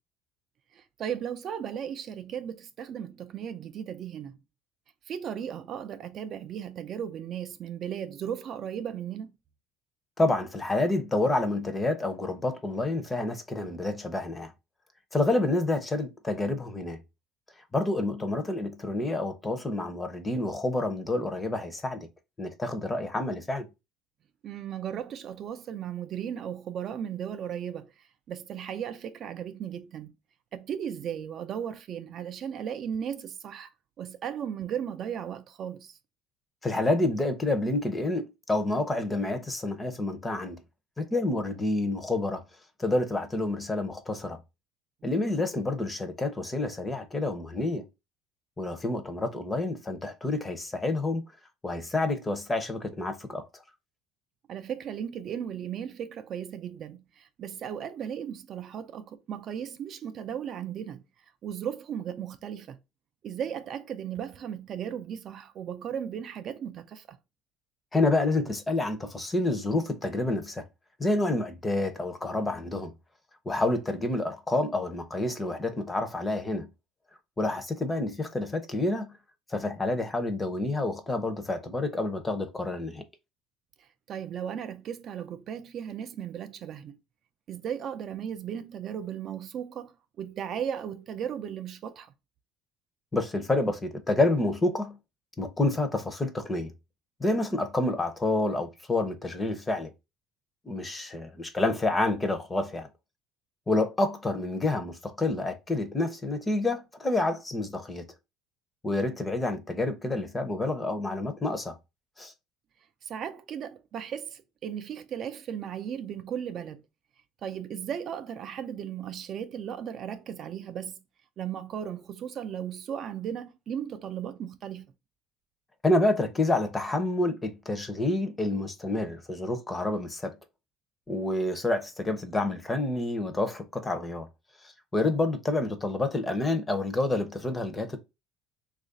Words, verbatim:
طيب لو صعب ألاقي شركات بتستخدم التقنية الجديدة دي هنا، في طريقة أقدر أتابع بيها تجارب الناس من بلاد ظروفها قريبة مننا؟ طبعًا في الحالة دي تدوّروا على منتديات أو جروبات أونلاين فيها ناس كده من بلاد شبهنا يعني، في الغالب الناس دي هتشارك تجاربهم هناك، برضه المؤتمرات الإلكترونية أو التواصل مع موردين وخبراء من دول قريبة هيساعدك إنك تاخدي رأي عملي فعلًا. مم، ما جربتش أتواصل مع مديرين أو خبراء من دول قريبة، بس الحقيقة الفكرة عجبتني جدا. أبتدي إزاي وأدور فين علشان ألاقي الناس الصح وأسألهم من غير ما أضيع وقت خالص؟ في الحالة دي ابدئي كده بلينكد إن أو مواقع الجمعيات الصناعية في المنطقة عندك، هتلاقي موردين وخبراء تقدري تبعتي لهم رسالة مختصرة. الإيميل الرسمي برضه للشركات وسيلة سريعة كده ومهنية، ولو في مؤتمرات أونلاين فأنت حضورك هيساعدهم وهيساعدك توسعي شبكة معارفك أكتر. على فكرة لينكد إن والإيميل فكرة كويسة جدا، بس أوقات بلاقي مصطلحات أو مقاييس مش متداولة عندنا وظروفهم غ- مختلفة. إزاي أتأكد إني بفهم التجارب دي صح وبقارن بين حاجات متكافئة؟ هنا بقى لازم تسألي عن تفاصيل الظروف التجربة نفسها زي نوع المعدات أو الكهرباء عندهم، وحاولي تترجمي الأرقام أو المقاييس لوحدات متعارف عليها هنا. ولو حسيتي بقى إن في اختلافات كبيرة ففي الحالة دي حاولي تدونيها واخديها برضه في اعتبارك قبل ما تاخدي القرار النهائي. طيب لو أنا ركزت على جروبات فيها ناس من بلاد شبهنا، إزاي أقدر أميز بين التجارب الموثوقة والدعاية أو التجارب اللي مش واضحة؟ بس الفرق بسيط، التجارب الموثوقة بتكون فيها تفاصيل تقنية زي مثلا أرقام الأعطال أو صور من التشغيل الفعلي، مش مش كلام فيه عام كده وخلاص يعني. ولو أكتر من جهة مستقلة أكدت نفس النتيجة فده بيعزز مصداقيتها. ويا ريت تبعدي عن التجارب كده اللي فيها مبالغة أو معلومات ناقصة. ساعات كده بحس إن في اختلاف في المعايير بين كل بلد. طيب إزاي أقدر أحدد المؤشرات اللي أقدر أركز عليها بس لما أقارن، خصوصا لو السوق عندنا ليه متطلبات مختلفة؟ هنا بقى تركزي على تحمل التشغيل المستمر في ظروف كهرباء مش ثابتة، وسرعة استجابة الدعم الفني وتوفر قطع الغيار. ويا ريت برضه تتابع متطلبات الأمان أو الجودة اللي بتفرضها الجهات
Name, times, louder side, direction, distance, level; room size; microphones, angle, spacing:
voice 1, 0.7-4.4 5.1-9.3 24.4-30.1 30.5-33.7 34.0-36.0 54.5-62.8 63.2-67.2 83.8-87.0 87.5-92.1 113.0-116.9 117.4-121.0 121.4-124.9, right 9 dB, 45° right, 0.3 m, -36 dB
voice 2, 10.2-14.5 15.1-17.0 17.7-22.1 22.4-23.7 36.6-40.6 41.0-42.4 42.8-44.4 45.0-47.9 48.6-51.2 51.6-53.4 67.9-70.6 71.0-72.9 73.5-76.7 77.4-79.1 79.5-83.0 93.1-95.0 95.4-96.7 97.2-99.9 100.7-102.9 103.7-108.0 108.8-111.8 112.2-112.3 125.8-130.4 131.1-134.3 134.9-138.0, left 2 dB, 15° left, 0.6 m, -28 dB
3.0 x 2.4 x 3.9 m
cardioid pair, 130°, 0 cm